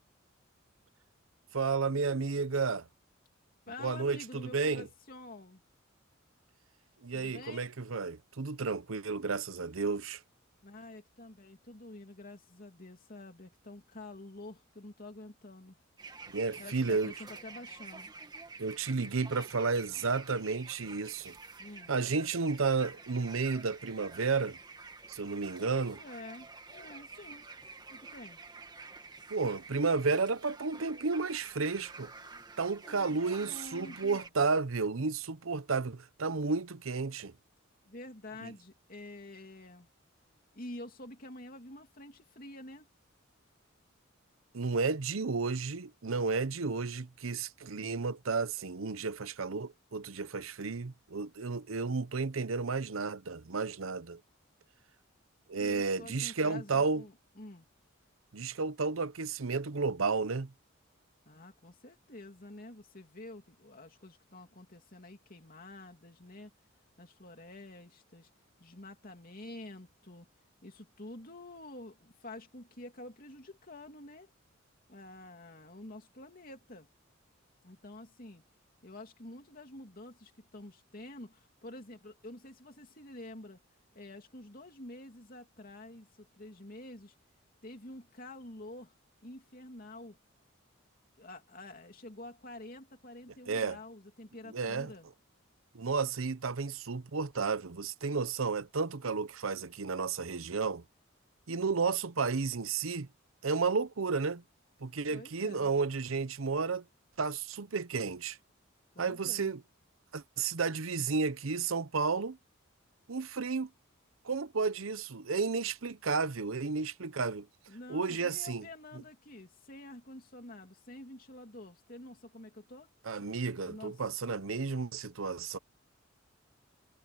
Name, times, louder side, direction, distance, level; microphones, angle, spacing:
voice 1, 1.5-2.9 3.8-4.9 7.0-10.2 16.3-17.1 18.6-21.4 21.9-24.6 25.1-26.0 29.3-32.1 32.6-37.3 38.4-38.5 44.5-54.2 55.5-57.0 58.3-60.5 93.5-93.8 94.5-94.9 95.7-100.8 101.5-103.1 103.4-104.4 104.8-106.8 107.2-108.4 109.0-109.6 110.1-112.4 113.1-113.7 114.2-117.5 117.9-118.7 123.1-125.6, right 4 dB, 80° right, 0.8 m, -32 dB
voice 2, 3.7-5.6 7.1-7.7 10.6-15.8 16.6-18.1 21.6-21.9 25.6-27.4 27.9-28.4 32.8-34.2 37.8-39.9 40.5-42.9 55.5-57.7 61.3-66.5 67.0-68.3 68.6-70.3 70.6-74.3 74.9-76.9 77.6-78.4 78.8-83.6 83.9-87.1 87.6-88.9 89.2-90.2 91.2-95.1 105.1-105.7 108.9-109.5 117.7-122.9 123.6-124.0, left 1 dB, 45° left, 2.9 m, -48 dB
sound 1, 16.0-34.3, right 4 dB, 20° right, 1.8 m, -49 dB
head